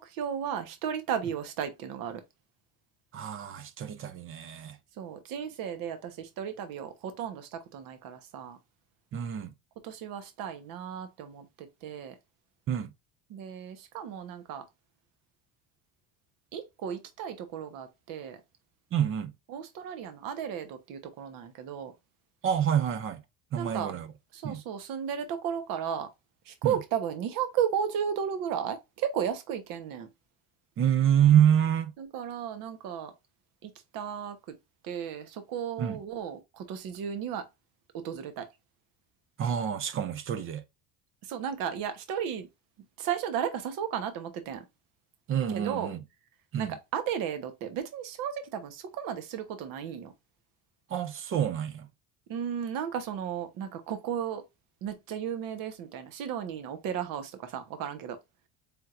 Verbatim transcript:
標は一人旅をしたいっていうのがある。ああ、一人旅ね。そう、人生で私一人旅をほとんどしたことないからさ、うん、今年はしたいなーって思ってて、うん、で、しかもなんか、一個行きたいところがあって、うんうん。オーストラリアのアデレードっていうところなんやけど、ああ、はいはいはい。名なんか、前ぐらいを。うん。そうそう、住んでるところから飛うん。行機多分にひゃくごじゅうドルぐらい結構安く行けんねん。うーん。だからなんか行きたくってそこうん。を今年中には訪れたい。ああ、しかも一人で。そうなんかいや一人最初誰か誘おうかなって思っててんうんうけど、んうん。うなんん。かアデレードって別に正直多分そこまですることないんよ。あ、そうなんや。うーんなんかそのなんかここめっちゃ有名ですみたいなシドニーのオペラハウスとかさわからんけど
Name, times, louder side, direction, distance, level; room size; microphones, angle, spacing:
voice 1, 0.0-2.2 5.0-8.6 9.8-12.2 13.3-14.7 16.5-18.4 19.5-21.9 23.6-23.9 24.3-26.1 26.5-30.1 32.0-33.1 33.6-34.5 34.8-37.5 37.9-38.5 41.2-42.5 43.0-44.6 45.5-45.9 46.6-50.1 52.3-54.4 54.8-58.2, right 8 dB, 65° right, 0.9 m, -34 dB
voice 2, 3.1-4.8 9.1-9.5 12.7-12.9 18.9-19.3 22.4-23.2 23.5-24.1 24.4-24.6 26.6-26.8 30.8-31.9 35.8-36.0 39.4-40.6 45.3-46.0 46.5-46.7 50.9-51.9, right 9 dB, 35° right, 0.4 m, -27 dB
4.4 x 3.5 x 2.4 m
cardioid pair, 155°, 37 cm